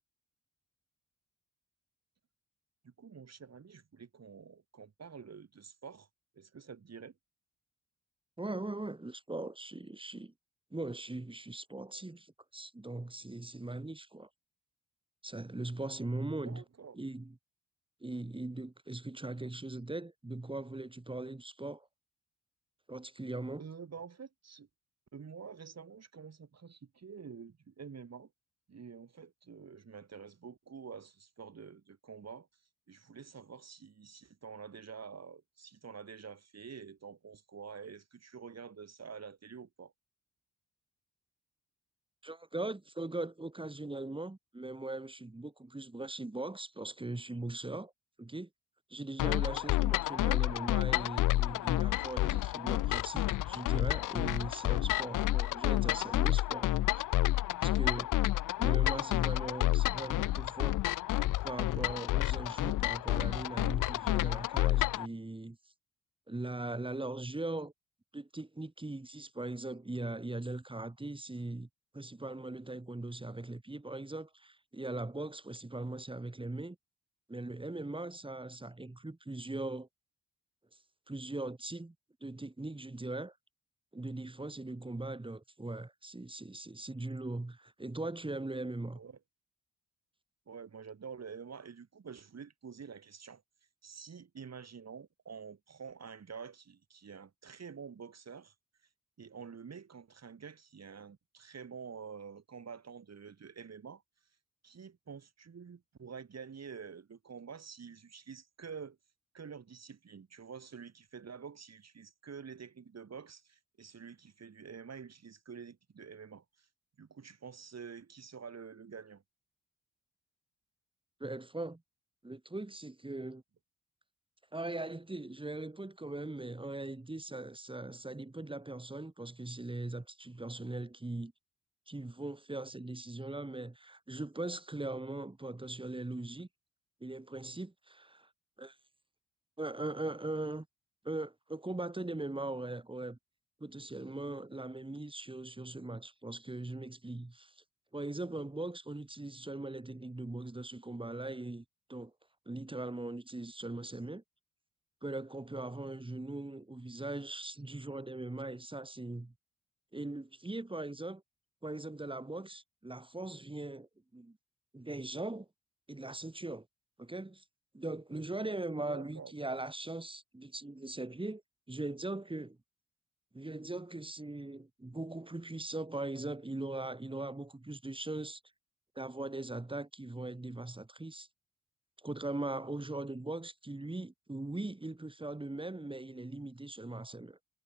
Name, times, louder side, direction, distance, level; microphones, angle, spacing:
voice 1, 2.8-6.1 6.4-7.1 16.3-17.0 23.6-24.7 25.1-28.3 28.7-32.5 32.9-39.9 50.4-50.6 88.9-89.2 90.5-93.4 93.8-98.5 99.2-104.0 104.6-109.0 109.3-116.7 117.0-119.2 168.9-169.3, right 6 dB, 50° right, 5.6 m, -48 dB
voice 2, 8.4-10.3 10.7-14.3 15.2-16.6 16.9-17.4 18.0-21.9 22.9-23.6 42.2-47.9 48.2-48.5 48.9-57.1 57.6-58.1 58.6-60.8 61.4-65.6 66.3-67.7 68.1-71.7 71.9-76.8 77.3-79.9 81.1-82.0 82.2-83.3 83.9-89.0 121.2-121.8 122.2-123.4 124.5-131.3 131.9-136.5 137.0-138.3 138.6-138.8 139.6-140.7 141.0-143.2 143.6-147.5 147.9-151.6 151.9-152.1 152.5-154.2 155.0-159.3 159.9-161.2 161.6-164.4 164.7-165.5 165.9-166.7 167.0-167.4 167.7-171.4 171.7-172.6 173.3-178.4 179.0-181.3 182.0-187.4, right 2 dB, 15° right, 3.5 m, -40 dB
sound 1, 49.2-65.1, left 15 dB, 70° left, 0.5 m, -30 dB
cardioid pair, 70°, 33 cm